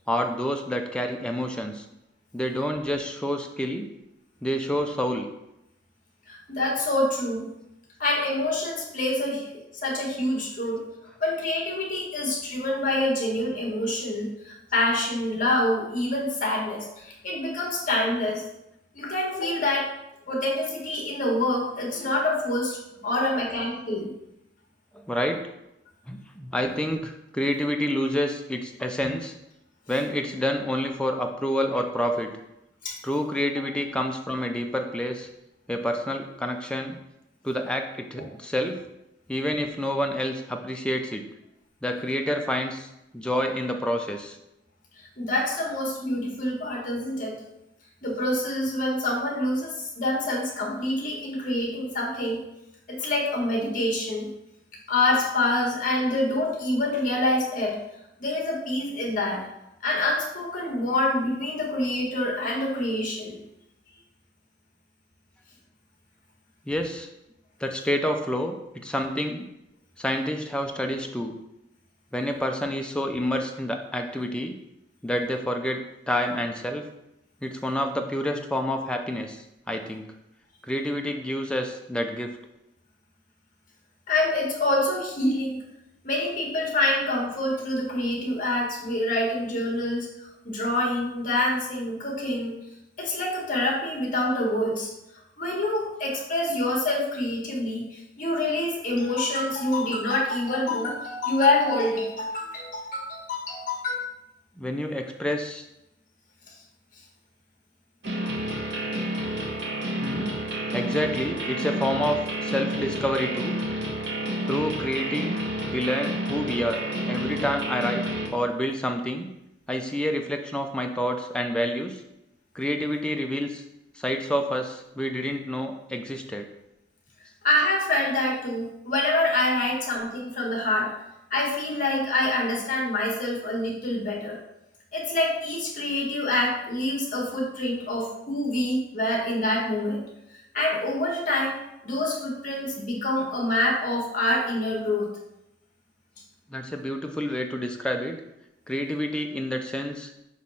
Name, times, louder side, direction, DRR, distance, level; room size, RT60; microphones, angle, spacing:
voice 1, 0.1-1.8 2.3-3.9 4.4-5.3 23.2-23.6 25.1-25.4 26.1-29.3 29.9-32.3 33.0-35.3 35.7-37.0 37.4-38.8 39.3-41.2 41.8-42.9 43.1-44.4 66.7-67.1 67.6-68.6 68.8-69.5 70.0-71.4 72.1-74.6 75.0-75.8 76.1-76.8 77.4-80.1 80.6-82.4 104.6-105.7 110.0-110.4 110.7-113.6 114.5-115.4 115.7-118.0 118.3-119.3 119.7-122.0 122.5-123.6 124.0-126.5 146.5-148.2 148.7-150.1, equal, 5° left, 3 dB, 0.5 m, -28 dB
voice 2, 6.3-7.5 8.0-9.5 9.8-10.8 11.2-18.4 18.9-19.9 20.3-22.8 23.0-24.1 29.0-29.1 32.8-32.9 38.2-38.3 45.2-47.4 48.0-52.4 52.9-54.3 54.9-57.8 58.2-59.4 59.8-63.4 84.1-85.6 86.0-92.5 93.0-94.9 95.4-104.0 127.4-130.9 131.3-134.4 134.9-140.0 140.3-145.1, left 1 dB, 45° left, -2 dB, 1.6 m, -26 dB
sound 1, 108.0-118.3, right 1 dB, 65° right, 1.2 m, -30 dB
6.2 x 3.1 x 5.5 m, 0.87 s
head